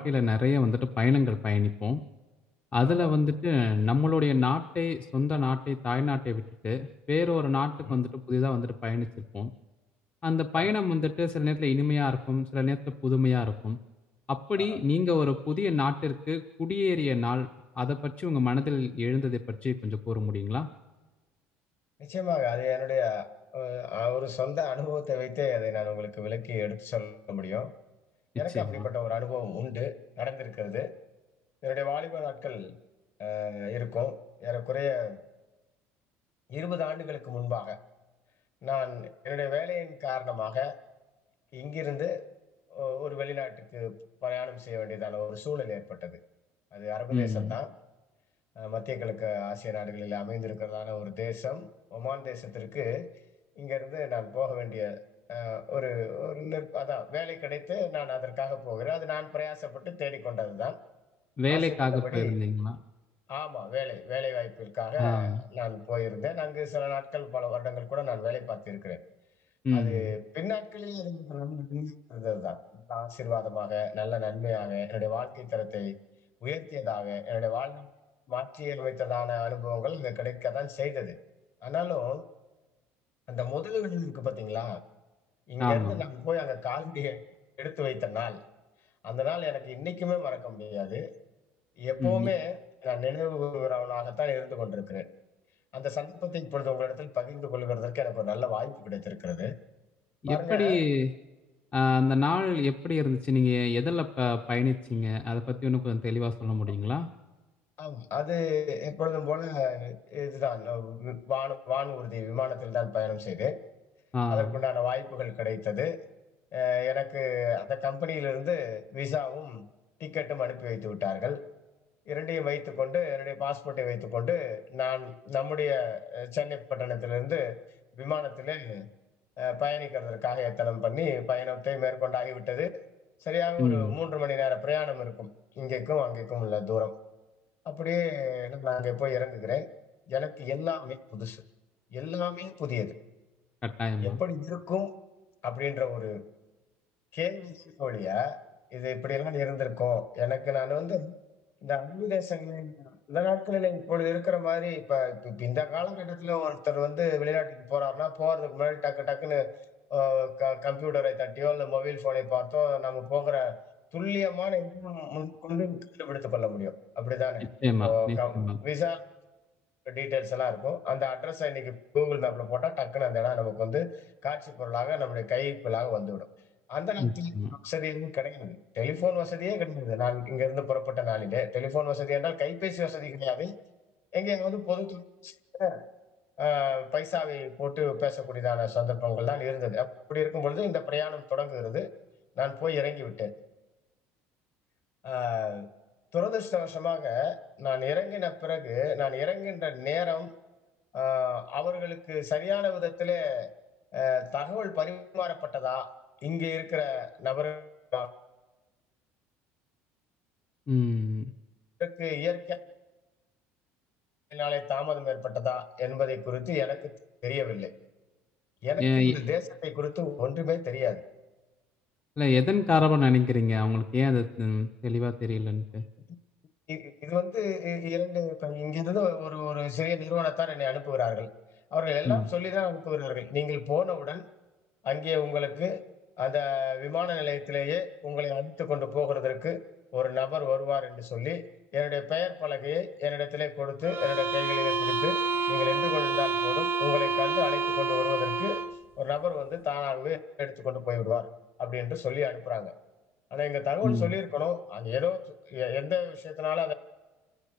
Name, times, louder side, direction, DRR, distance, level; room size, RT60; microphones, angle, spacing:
voice 1, 0.0-2.0 2.7-9.1 9.3-9.5 10.2-13.8 14.3-17.5 17.8-20.7 28.5-28.8 47.1-47.6 61.4-62.8 65.0-65.4 69.6-70.1 85.6-86.0 92.0-92.3 100.2-101.1 101.7-107.1 114.1-114.6 133.6-133.9 143.6-144.2 167.6-168.6 177.0-177.5 210.7-211.3 218.8-219.1 222.2-225.8 232.1-232.3 253.8-254.1, left 5 dB, 25° left, 5 dB, 0.7 m, -27 dB
voice 2, 2.8-3.1 7.9-8.0 10.5-10.7 14.6-14.8 22.0-23.3 23.5-27.7 28.4-30.9 31.6-32.8 33.2-35.2 36.5-37.8 38.6-40.7 41.5-42.2 42.7-43.9 44.2-46.1 46.7-47.7 48.6-53.1 53.6-55.0 55.3-60.8 61.5-62.3 63.3-69.0 69.7-75.9 76.4-77.9 78.3-81.2 81.6-82.2 83.3-84.8 85.5-87.2 87.6-88.4 89.0-91.1 91.8-92.6 92.8-95.0 95.7-99.5 100.3-100.8 106.6-106.7 107.8-113.6 114.3-116.0 116.5-119.6 120.0-121.4 122.1-127.6 127.9-128.9 129.4-132.7 133.2-135.3 135.6-136.9 137.6-139.7 140.1-141.4 141.9-142.9 144.0-144.9 145.4-146.2 147.1-148.4 148.7-151.1 151.6-159.5 159.9-163.5 163.9-167.5 167.8-169.0 169.9-173.9 174.2-176.3 176.7-183.5 184.1-185.8 186.4-191.9 192.4-193.3 195.0-195.7 196.1-200.3 200.9-203.5 203.9-205.9 206.2-208.1 211.8-212.6 214.3-216.9 217.2-217.7 218.6-221.0 226.7-231.3 231.7-234.2 234.8-235.8 236.2-239.6 239.9-241.4 241.7-245.2 245.5-248.6 249.0-251.3 251.6-252.7 253.3-255.2 255.5-256.7, left 8 dB, 50° left, 13 dB, 1.3 m, -31 dB
sound 1, 243.8-248.8, right 4 dB, 45° right, 1.0 m, -28 dB
29.0 x 16.5 x 6.7 m, 1.3 s
cardioid pair, 115°, 6 cm